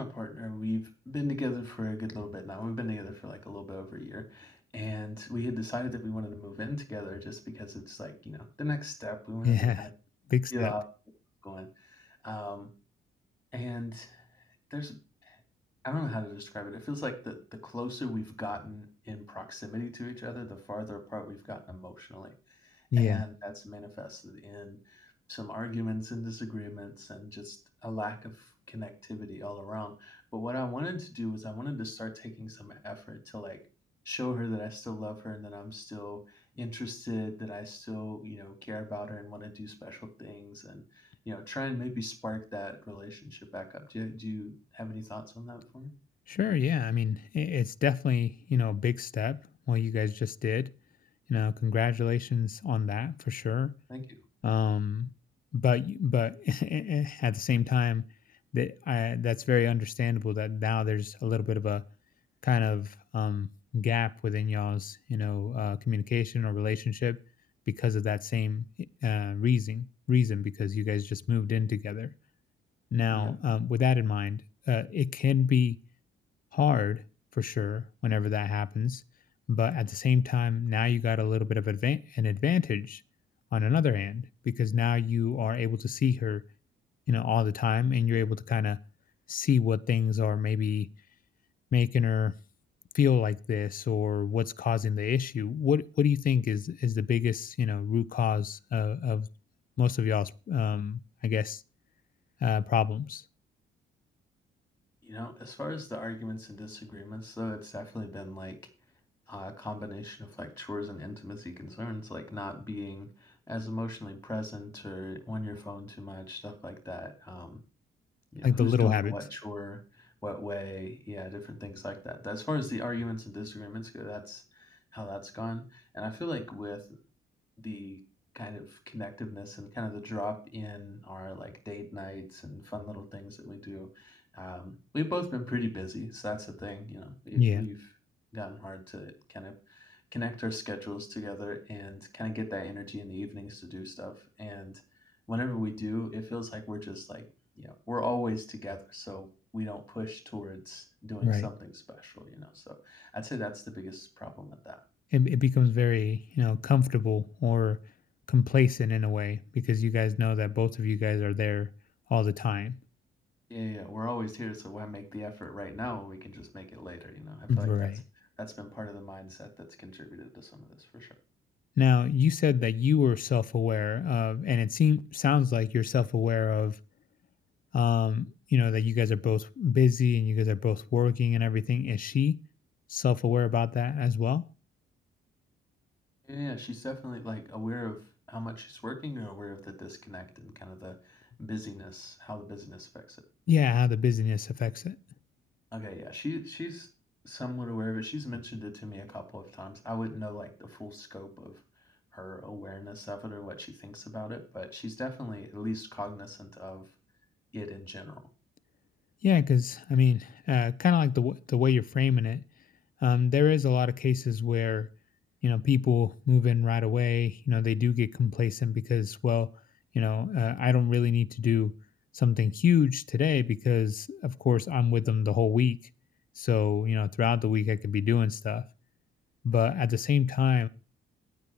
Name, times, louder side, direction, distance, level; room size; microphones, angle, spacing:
voice 1, 0.0-9.9 10.5-10.8 11.4-12.7 13.5-14.3 14.7-15.0 15.2-15.4 15.8-33.6 34.0-45.9 53.9-54.2 73.1-73.3 105.0-108.6 109.3-117.6 118.3-127.0 127.6-128.0 128.3-137.9 138.3-144.8 145.3-147.2 147.6-149.3 149.5-154.8 163.5-167.9 168.4-171.1 186.2-193.2 195.7-196.9 197.2-206.9 207.5-208.2, left 1 dB, 10° left, 2.8 m, -38 dB
voice 2, 9.4-9.9 10.3-10.7 22.9-23.2 46.3-49.4 49.7-50.7 51.3-53.8 54.4-55.1 55.5-58.0 58.5-61.8 62.4-63.5 63.7-67.2 67.7-68.7 69.0-72.1 72.9-74.4 74.7-75.8 76.5-77.0 77.3-79.0 79.5-83.0 83.5-86.4 87.1-88.8 89.3-90.9 91.7-92.3 92.9-99.3 99.8-101.6 102.4-103.2 118.4-119.1 137.3-137.6 151.2-151.5 155.1-157.8 158.3-161.7 162.1-162.8 167.5-168.0 171.8-176.8 177.7-182.4 182.9-184.4 193.5-195.0 209.2-212.4 213.0-214.9 215.4-219.5 219.9-221.7 222.1-225.8 226.4-228.6 229.4-230.7, left 8 dB, 45° left, 0.7 m, -26 dB
10.0 x 9.4 x 4.6 m
cardioid pair, 90°, 20 cm